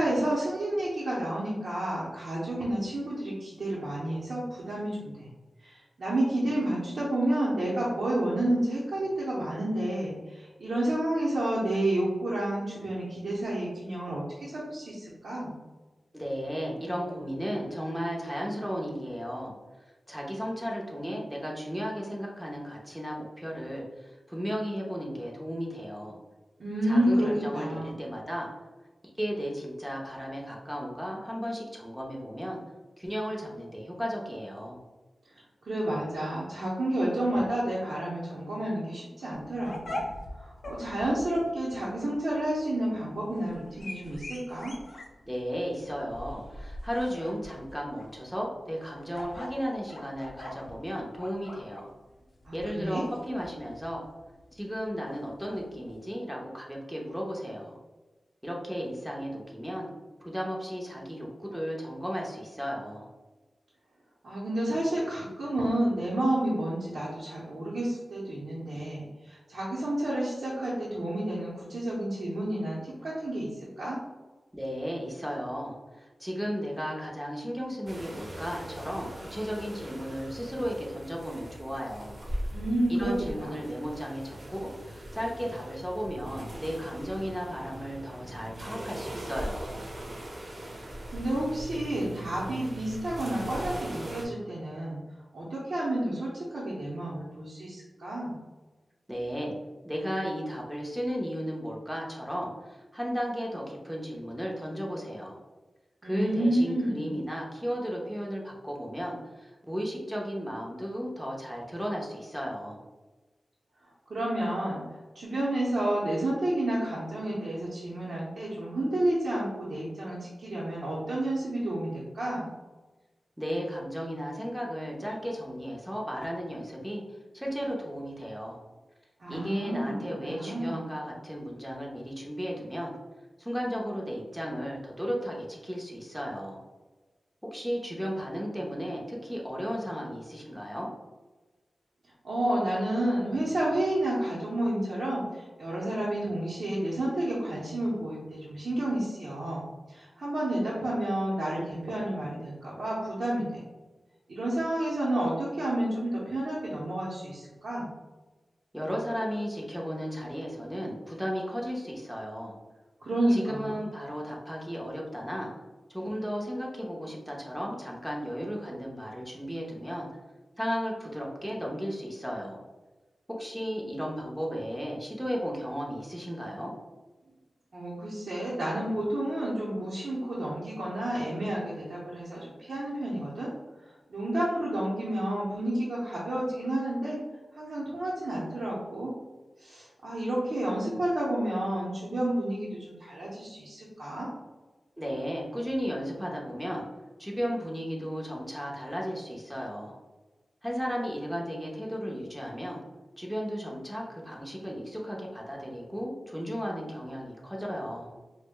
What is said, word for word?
회사에서 승진 얘기가 나오니까 가족이나 친구들이 기대를 많이 해서 부담이 좀 돼. 남의 기대에 맞추다 보면 내가 뭘 원하는지 헷갈릴 때가 많은데, 이런 상황에서 내 욕구랑 주변의 기대 사이의 균형을 어떻게 잡을 수 있을까? 네, 이런 고민은 정말 자연스러운 일이에요. 자기 성찰을 통해 내가 중요하게 생각하는 가치나 목표를 분명히 해보는 게 도움이 돼요. 음, 작은 결정을 내릴 그러겠다. 때마다 이게 내 진짜 바람에 가까운가 한 번씩 점검해 보면 균형을 잡는 데 효과적이에요. 그래, 맞아. 작은 결정마다 내 바람을 점검하는 게 쉽지 않더라고. 어, 자연스럽게 자기 성찰을 할 수 있는 방법이나 루틴이 좀 있을까? 네, 있어요. 하루 중 잠깐 멈춰서 내 감정을 확인하는 시간을 가져보면 도움이 돼요. 아, 예를 들어 그래? 커피 마시면서 지금 나는 어떤 느낌이지? 라고 가볍게 물어보세요. 이렇게 일상에 녹이면 부담 없이 자기 욕구를 점검할 수 있어요. 아, 근데 사실 가끔은 내 마음이 뭔지 나도 잘 모르겠을 때도 있는데, 자기 성찰을 시작할 때 도움이 되는 구체적인 질문이나 팁 같은 게 있을까? 네, 있어요. 지금 내가 가장 신경 쓰는 게 뭘까?처럼 구체적인 질문을 스스로에게 던져보면 좋아요. 음, 이런 질문을 그러겠다. 메모장에 적고 짧게 답을 써보면 내 감정이나 바람을 더 잘 파악할 수 있어요. 근데 혹시 답이 비슷하거나 뻔하게 느껴질 때는 어떻게 하면 더 솔직하게 내 마음을 볼 수 있을까? 네, 내가 이 답을 쓰는 이유는 뭘까?처럼 한 단계 더 깊은 질문을 던져보세요. 글 대신 음, 그림이나 키워드로 표현을 바꿔보면 무의식적인 마음도 더 잘 드러날 수 있어요. 그러면 주변에서 내 선택이나 감정에 대해서 질문할 때 좀 흔들리지 않고 내 입장을 지키려면 어떤 연습이 도움이 될까? 내 감정이나 생각을 짧게 정리해서 말하는 연습이 실제로 도움이 돼요. 이게 아, 나한테 왜 그렇구나. 중요한가 같은 문장을 미리 준비해두면 순간적으로 내 입장을 더 또렷하게 지킬 수 있어요. 혹시 주변 반응 때문에 특히 어려운 상황이 있으신가요? 어, 나는 회사 회의나 가족 모임처럼 여러 사람이 동시에 내 선택에 관심을 보일 때 좀 신경이 쓰여. 한번 대답하면 나를 대표하는 말이 될까 봐 부담이 돼. 이런 상황에서는 어떻게 하면 좀 더 편하게 넘어갈 수 있을까? 여러 사람이 지켜보는 자리에서는 부담이 커질 수 있어요. 그러니까. 지금은 바로 답하기 어렵다나 조금 더 생각해 보고 싶다처럼 잠깐 여유를 갖는 말을 준비해 두면 상황을 부드럽게 넘길 수 있어요. 혹시 이런 방법 외에 시도해 본 경험이 있으신가요? 어, 글쎄, 나는 보통은 좀 무심코 넘기거나 애매하게 대답을 해서 좀 피하는 편이거든. 농담으로 넘기면 분위기가 가벼워지긴 하는데 항상 통하진 않더라고. 아, 이렇게 연습하다 보면 주변 분위기도 좀 달라질 수 있을까? 네, 꾸준히 연습하다 보면 주변 분위기도 점차 달라질 수 있어요. 한 사람이 일관되게 태도를 유지하면 주변도 점차 그 방식을 익숙하게 받아들이고 존중하는 경향이 커져요.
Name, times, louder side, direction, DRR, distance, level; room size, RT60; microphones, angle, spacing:
voice 1, 0.0-5.3 5.6-15.6 26.6-27.9 35.6-40.1 40.4-44.7 52.5-53.0 64.2-74.0 82.5-83.5 90.8-95.0 95.3-98.4 106.0-107.1 114.1-122.5 129.2-130.0 130.2-130.9 142.2-153.6 154.3-157.9 163.0-163.7 177.7-183.5 184.1-187.2 187.5-189.1 189.6-194.3, right 1 dB, 75° right, -7 dB, 0.7 m, -30 dB
voice 2, 16.1-19.5 20.1-26.2 26.9-28.5 29.2-32.6 33.0-34.8 45.3-51.9 52.5-54.0 54.5-57.8 58.4-59.9 60.2-63.1 74.5-82.2 82.9-89.8 99.1-99.6 99.8-105.4 106.0-112.8 123.4-127.0 127.3-128.6 129.3-132.9 133.4-136.6 137.4-140.9 158.7-162.5 163.3-165.5 165.9-170.1 170.6-172.6 173.3-176.7 195.0-196.9 197.2-200.0 200.6-202.8 203.2-208.1, equal, 5° right, -2 dB, 0.7 m, -34 dB
sound 1, 39.3-56.0, left 1 dB, 65° left, 0.7 m, -43 dB
sound 2, 77.9-94.3, right 1 dB, 40° right, 0.8 m, -40 dB
4.9 x 2.1 x 2.2 m, 1.2 s
wide cardioid pair, 100°, 0 cm